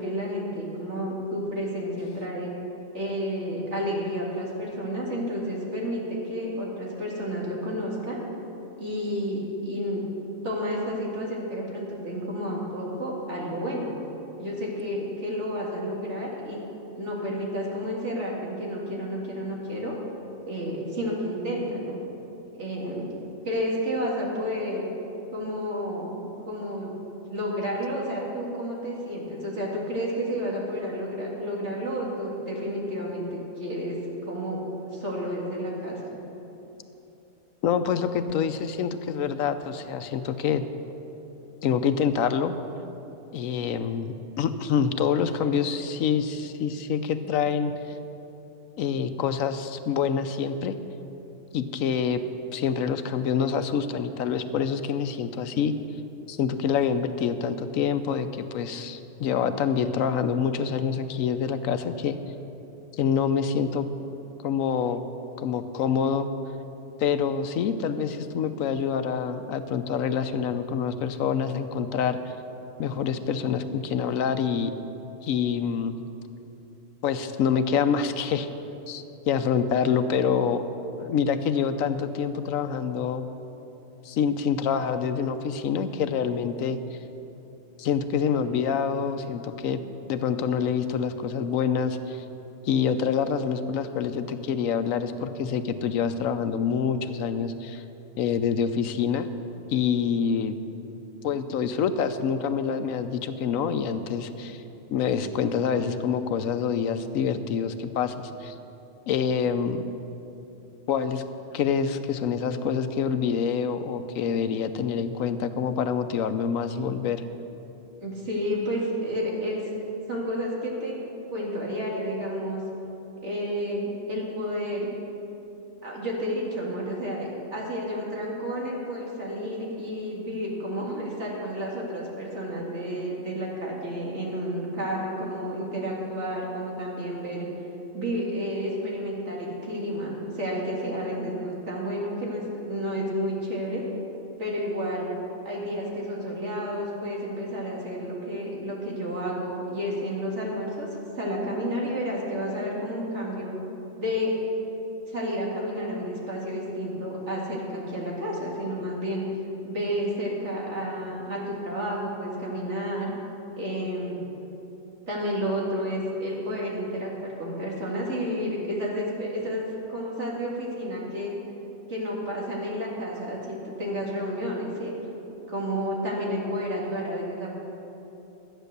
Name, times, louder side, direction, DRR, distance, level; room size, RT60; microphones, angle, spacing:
voice 1, 0.0-2.5 2.9-8.2 8.8-10.0 10.4-13.9 14.4-16.6 17.0-20.0 20.5-22.0 22.6-23.1 23.4-24.9 25.3-26.9 27.3-34.0 34.2-34.6 34.9-36.1 118.0-119.7 120.1-120.9 121.3-122.6 123.2-124.9 125.8-137.5 137.9-143.8 144.4-145.1 145.4-150.9 151.2-153.6 154.0-154.4 155.1-159.2 159.6-163.1 163.6-164.2 165.1-169.6 169.9-171.3 171.9-174.9 175.5-177.6, equal, 60° right, -3 dB, 2.6 m, -31 dB
voice 2, 37.6-40.6 41.6-42.5 43.3-47.7 48.8-50.7 51.5-52.2 52.5-55.7 56.3-62.2 63.0-63.9 64.4-65.1 65.4-66.3 67.0-72.2 72.8-74.7 75.2-75.9 77.0-78.5 78.9-80.6 81.0-83.3 84.0-86.8 87.8-89.8 90.1-92.2 92.6-97.8 98.2-99.3 99.7-100.6 101.2-104.6 104.9-108.5 109.1-109.8 110.9-111.2 111.5-117.2, left 7 dB, 90° left, 11 dB, 1.1 m, -26 dB
12.5 x 9.0 x 6.7 m, 3.0 s
omnidirectional pair, 1.4 m